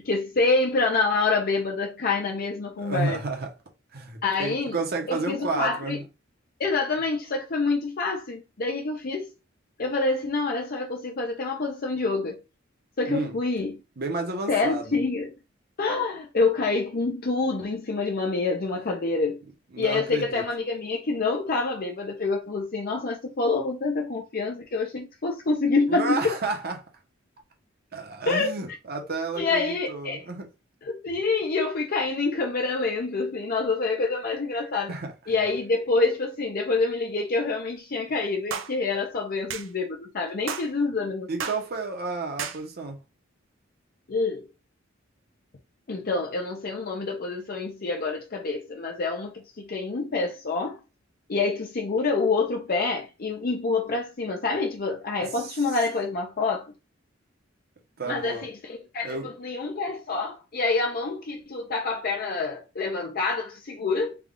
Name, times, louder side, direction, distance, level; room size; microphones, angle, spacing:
voice 1, 0.0-3.2 4.2-4.8 5.1-6.0 6.6-9.3 9.8-12.4 13.0-13.8 14.5-15.3 15.8-19.4 19.8-26.2 28.3-28.5 29.4-30.2 30.8-34.9 35.3-41.5 44.1-44.5 45.9-50.8 51.3-56.7 58.1-64.2, left 3 dB, 50° left, 0.6 m, -27 dB
voice 2, 2.8-3.5 3.9-6.0 13.1-13.4 14.0-15.0 19.7-20.4 25.9-26.8 27.9-30.5 34.9-35.1 41.3-43.0 55.3-55.6 58.0-58.5 59.0-59.3, right 3 dB, 50° right, 0.9 m, -31 dB
sound 1, 38.5-38.7 39.5-39.7 40.5-40.7 41.4-41.6 42.4-42.6, right 7 dB, 65° right, 0.5 m, -32 dB
3.5 x 2.4 x 3.6 m
head